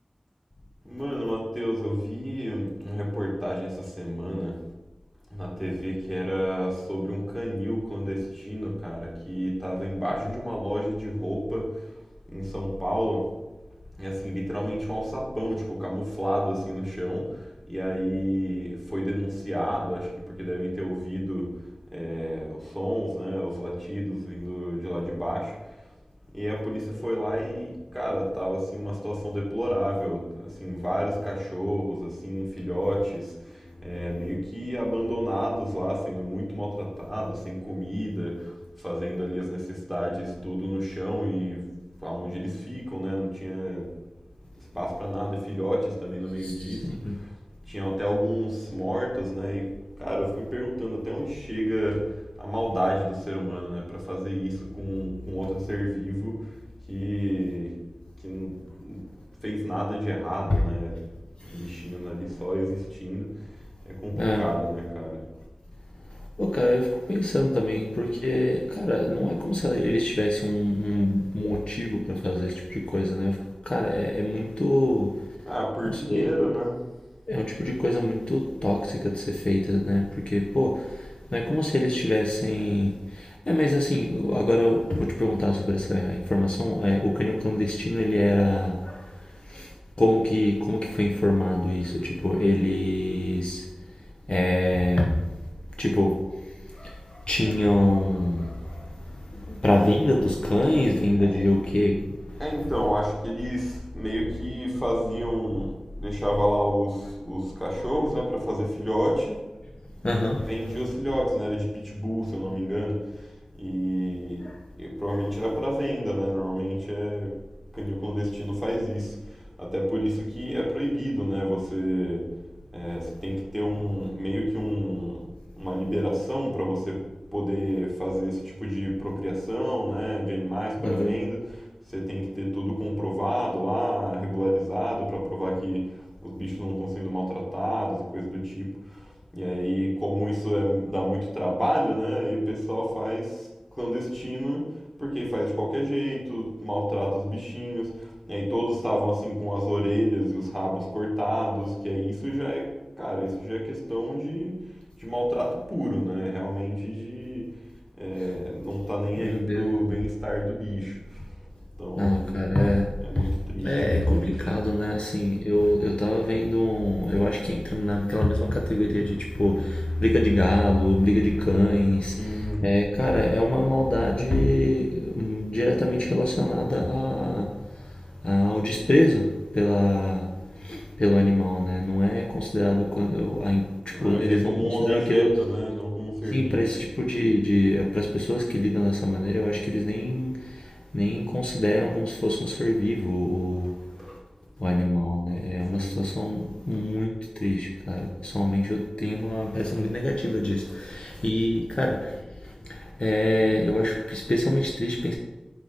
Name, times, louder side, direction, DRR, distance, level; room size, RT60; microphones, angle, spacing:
voice 1, 0.8-4.5 5.3-11.7 12.3-13.3 14.0-17.3 17.7-20.1 20.4-21.5 21.9-25.5 26.3-33.3 33.8-38.5 38.8-41.6 42.0-43.9 44.7-46.8 47.7-49.7 50.0-52.0 52.4-56.4 56.9-57.8 58.2-59.0 59.4-61.0 61.4-63.3 63.8-65.2 75.4-76.8 101.1-101.5 102.4-109.3 110.4-113.0 113.6-114.4 114.8-117.3 117.7-119.1 119.6-122.2 122.7-125.2 125.6-127.0 127.3-131.6 131.9-135.8 136.2-138.7 139.3-143.4 143.8-144.7 145.0-147.9 148.3-152.7 153.0-154.6 155.0-157.5 158.0-161.0 161.8-162.4 163.0-164.5 172.0-172.7 183.8-186.7 194.0-194.1 195.7-196.1, equal, 5° left, -3 dB, 1.7 m, -29 dB
voice 2, 46.4-47.2 60.5-60.6 61.4-61.7 64.2-64.5 66.1-75.3 75.9-76.6 77.3-89.7 90.0-93.6 94.3-95.2 95.8-102.4 110.0-110.5 115.0-115.2 130.8-131.1 158.2-158.3 159.2-159.7 162.0-163.3 163.6-185.3 186.3-193.8 194.6-205.1, left 1 dB, 55° left, 0 dB, 0.6 m, -25 dB
4.9 x 4.8 x 3.9 m, 1.1 s
wide cardioid pair, 55°, 2 cm